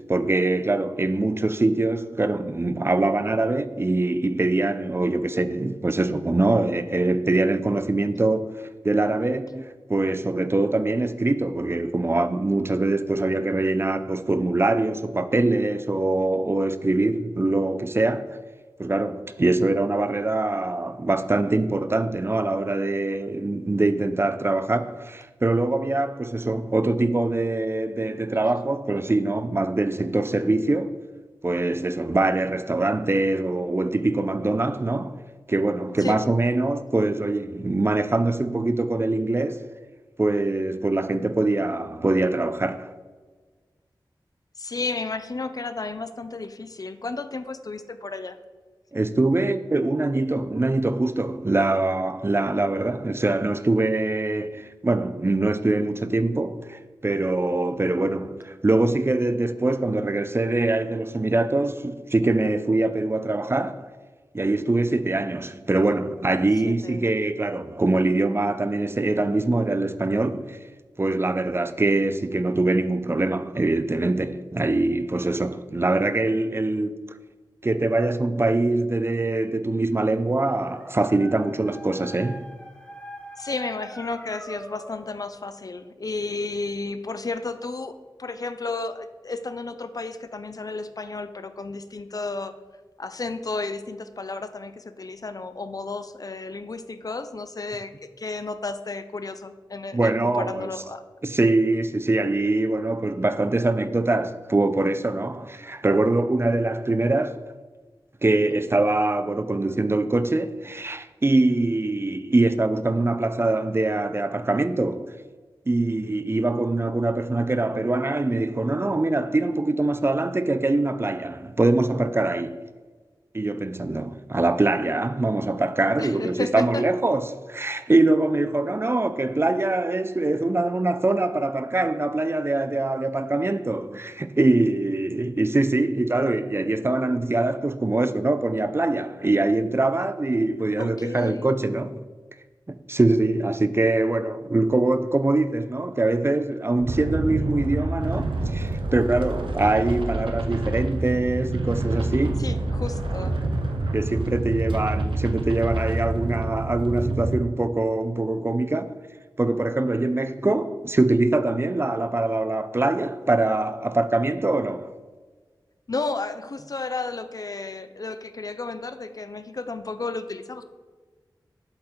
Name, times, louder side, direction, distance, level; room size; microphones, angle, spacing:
voice 1, 0.0-18.4 18.8-31.0 31.4-35.2 35.5-39.6 40.2-42.9 48.9-63.9 64.3-70.6 71.0-76.9 77.6-82.4 99.9-100.7 101.2-107.4 108.2-115.1 115.7-122.6 123.3-142.0 142.7-152.5 153.9-158.9 159.4-164.9, right 2 dB, 30° right, 0.4 m, -23 dB
voice 2, 44.6-48.4 66.6-67.0 83.4-92.5 93.0-97.9 98.2-101.0 126.0-126.8 140.8-141.5 152.4-153.4 165.9-170.6, left 3 dB, 50° left, 0.5 m, -32 dB
Dog, 80.1-85.2, equal, 10° left, 0.8 m, -43 dB
sound 1, 146.8-157.4, right 2 dB, 85° right, 0.6 m, -27 dB
7.7 x 3.7 x 4.3 m
cardioid pair, 40°, 8 cm